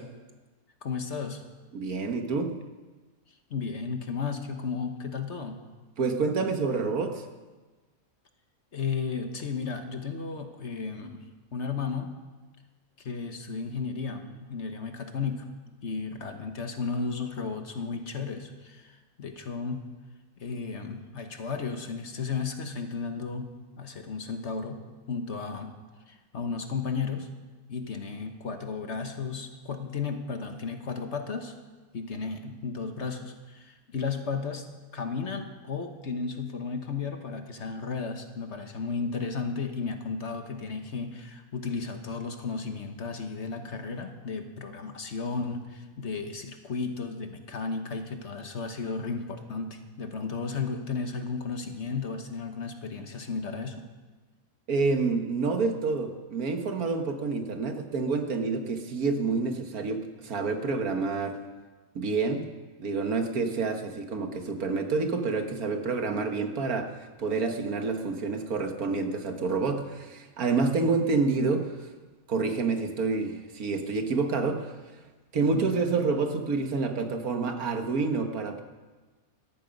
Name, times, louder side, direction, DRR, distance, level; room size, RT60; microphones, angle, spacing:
voice 1, 0.8-1.4 3.5-5.6 8.7-11.2 11.5-12.1 13.0-15.5 15.8-19.9 20.4-24.8 25.1-25.7 26.1-27.3 27.7-31.5 31.9-34.6 34.9-53.9 75.5-75.6, left 5 dB, 55° left, 6 dB, 1.5 m, -34 dB
voice 2, 1.7-2.6 6.0-7.2 54.7-61.4 62.0-62.5 62.8-71.7 72.3-74.7 75.3-78.6, right 4 dB, 90° right, 5 dB, 1.9 m, -28 dB
17.5 x 13.5 x 5.3 m, 1.3 s
omnidirectional pair, 1.5 m